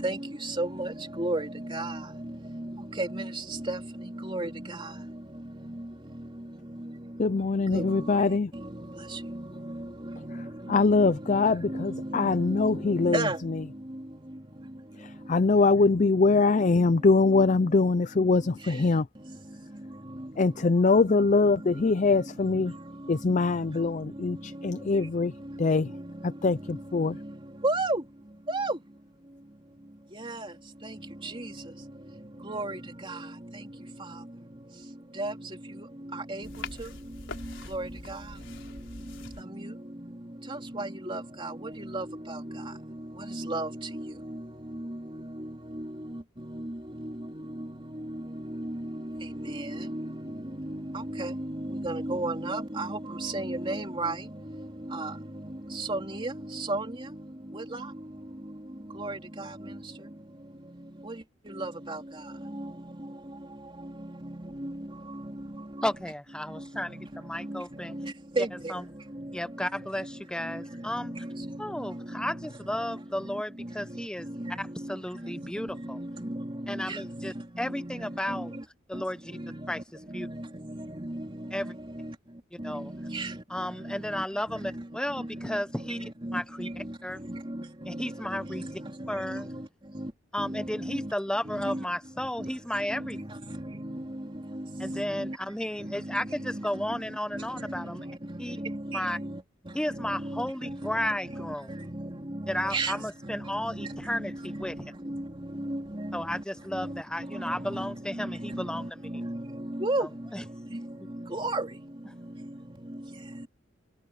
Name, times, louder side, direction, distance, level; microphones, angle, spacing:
voice 1, 0.0-2.0 2.5-2.7 3.0-3.3 3.7-3.8 4.2-4.5 4.8-4.9 7.7-8.0 9.1-9.2 9.7-9.8 10.2-10.5 11.7-13.4 27.6-28.0 28.5-28.8 30.2-30.5 30.8-30.9 31.3-31.5 32.5-32.8 33.1-33.2 35.2-35.3 36.3-36.5 36.8-36.9 37.7-38.2 39.6-39.7 40.7-42.7 43.3-44.0 44.8-45.0 45.8-45.9 46.5-46.7 48.1-48.2 48.5-49.0 49.4-50.2 50.6-54.2 54.9-55.1 55.8-56.9 57.5-57.8 59.0-59.5 61.1-61.2 61.6-62.0 64.6-64.7 68.0-68.7 74.4-74.5 76.0-77.0 78.3-78.4 79.4-79.6 80.2-80.3 81.0-81.2 83.0-83.3 86.2-86.7 87.3-87.6 87.9-88.0 89.3-89.4 90.4-90.6 90.9-91.0 91.6-91.8 93.9-94.0 94.8-95.3 98.6-99.3 100.1-100.8 101.3-101.4 101.9-102.4 102.7-102.9 103.7-104.3 105.1-105.2 105.5-106.2 107.5-107.6 108.5-108.8 109.1-109.4 109.7-110.1 111.3-111.7, right 2 dB, 25° right, 3.4 m, -33 dB
voice 2, 7.2-8.5 10.7-13.2 15.3-19.0 20.4-22.7 23.1-25.3 25.6-25.9 26.4-27.2, left 3 dB, 35° left, 0.4 m, -23 dB
sound 1, 36.4-39.4, left 3 dB, 65° left, 5.1 m, -43 dB
voice 3, 65.8-67.9 68.7-68.8 69.3-71.1 71.6-74.3 74.6-76.0 76.7-78.5 78.9-79.4 79.7-79.8 80.1-80.3 81.5-81.7 82.5-82.9 83.5-86.7 87.0-87.2 87.9-88.7 89.1-89.5 90.3-93.2 94.8-98.0 98.4-98.6 98.9-99.2 99.7-101.7 102.5-104.7 106.1-108.8 110.0-110.4, left 1 dB, 5° left, 0.7 m, -33 dB
head